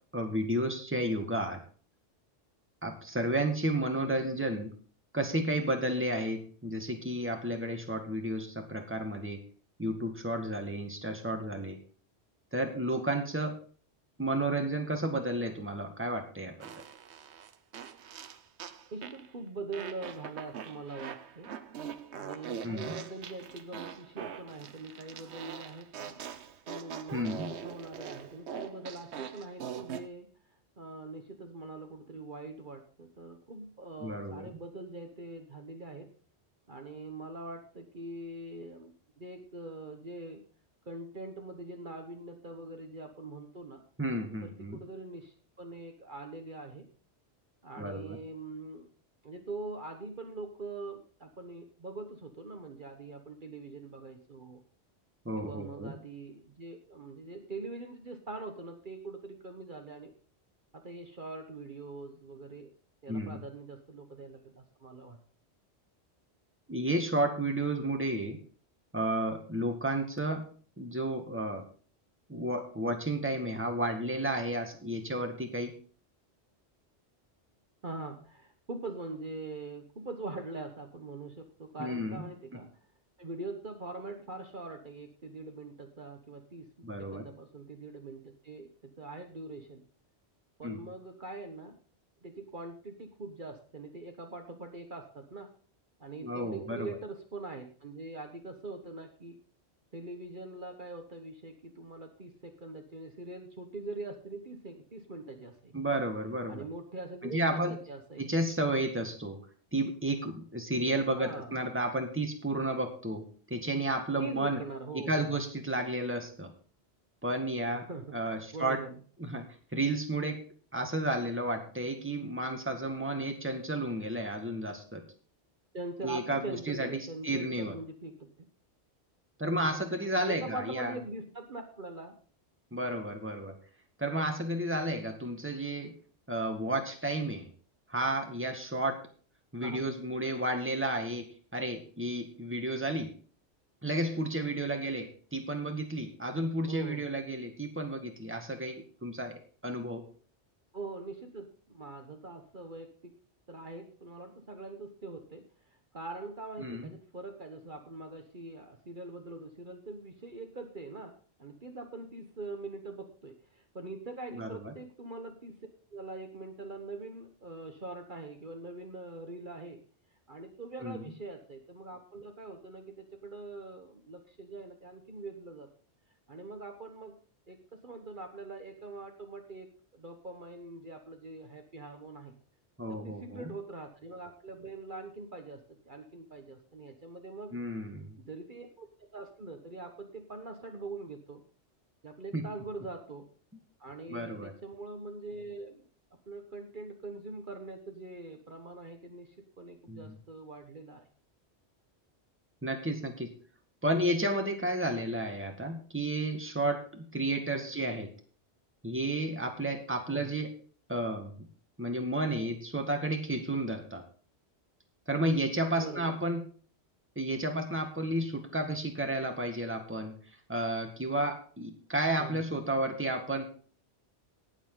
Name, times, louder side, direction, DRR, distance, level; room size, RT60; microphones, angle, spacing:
voice 1, 0.1-1.6 2.8-4.7 5.1-9.4 9.8-11.8 12.5-13.5 14.2-16.8 22.6-23.0 27.1-27.5 34.0-34.5 44.0-44.8 47.8-48.2 55.3-55.9 63.1-63.4 66.7-68.4 68.9-70.5 70.8-71.7 72.3-75.7 81.8-82.3 82.5-82.6 86.8-87.2 90.6-90.8 96.2-97.0 105.7-106.6 107.2-107.7 108.2-109.4 109.7-113.2 113.5-114.6 114.9-116.5 117.2-117.9 118.1-118.8 119.2-119.5 119.7-120.4 120.7-125.0 126.0-127.8 129.4-130.9 132.7-133.6 134.0-136.0 136.3-137.5 137.9-139.0 139.5-141.3 141.5-143.1 143.8-150.0 156.6-156.9 164.3-164.7 170.8-171.0 182.8-183.5 187.5-188.2 192.3-192.5 194.1-194.5 199.9-200.1 202.6-203.3 203.8-208.1 208.8-210.5 210.9-211.5 211.8-214.0 215.1-216.4 217.2-220.2 220.5-223.4, right 1 dB, 10° right, 4 dB, 1.9 m, -32 dB
Fart, 16.6-19.3 19.7-30.1, right 8 dB, 80° right, 1.1 m, -43 dB
voice 2, 18.9-21.5 22.1-26.2 26.7-30.3 30.8-36.1 36.7-40.4 40.9-43.8 44.4-46.9 47.6-48.9 49.2-54.6 55.3-60.1 60.7-62.7 63.0-65.2 77.8-82.7 83.2-86.9 87.1-89.8 90.6-91.8 92.2-95.5 96.0-99.4 99.9-105.7 106.5-108.3 111.2-111.6 114.2-115.4 117.7-119.0 125.7-128.5 129.6-129.7 129.9-132.2 139.6-139.8 146.7-147.1 150.7-153.1 153.5-155.5 155.9-161.1 161.4-165.6 165.9-169.8 170.3-175.7 176.3-177.2 177.5-182.4 182.9-187.6 188.2-191.4 192.0-193.2 193.8-195.9 196.3-201.0 207.8-207.9 210.1-210.3 215.8-216.2 222.2-222.5, right 3 dB, 50° right, 4 dB, 1.4 m, -43 dB
18.5 x 7.3 x 3.8 m, 0.41 s
omnidirectional pair, 1.1 m